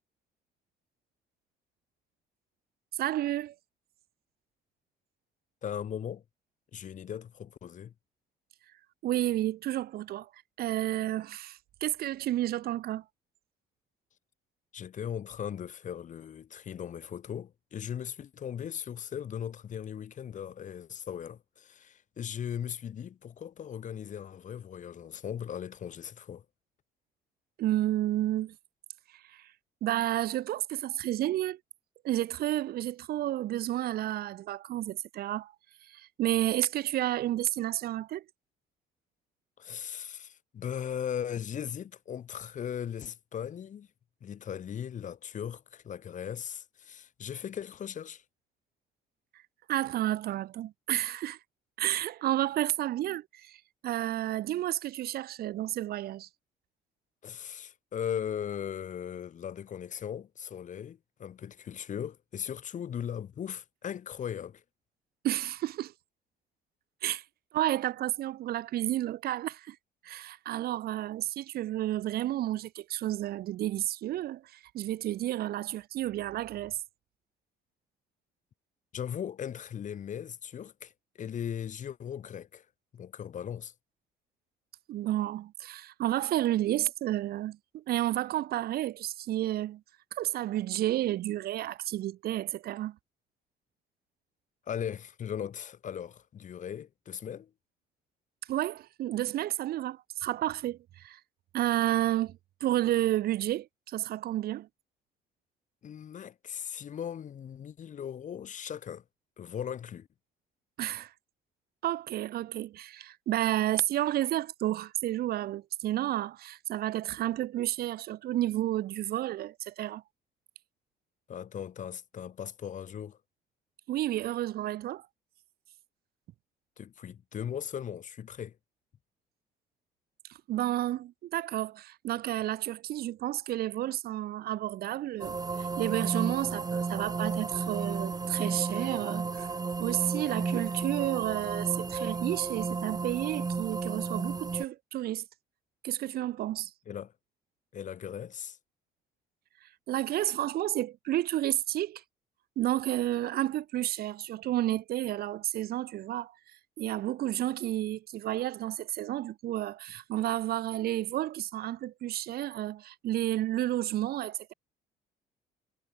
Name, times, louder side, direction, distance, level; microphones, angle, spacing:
voice 1, 3.0-3.5 9.0-10.3 10.6-13.0 27.6-28.5 29.1-29.5 29.8-31.6 32.0-35.5 35.8-38.2 49.7-51.4 51.8-56.3 65.2-65.9 67.0-67.2 67.5-69.8 70.0-76.8 84.9-89.8 90.1-93.0 98.5-101.2 101.5-104.7 110.8-111.1 111.8-120.0 123.9-125.1 130.5-139.5 139.8-145.2 145.8-146.7 149.9-152.0 152.6-156.3 156.8-164.5, right 14 dB, 65° right, 1.2 m, -31 dB
voice 2, 5.6-6.2 6.7-7.9 14.7-26.4 39.6-43.9 44.2-48.2 57.2-64.6 78.9-80.9 81.2-82.7 82.9-83.7 94.7-97.5 105.8-109.0 109.4-110.1 121.3-123.2 126.8-128.6 146.9-147.1 147.7-148.6, left 9 dB, 50° left, 3.8 m, -38 dB
sound 1, 135.2-144.7, right 4 dB, 25° right, 1.4 m, -33 dB
cardioid pair, 110°, 17 cm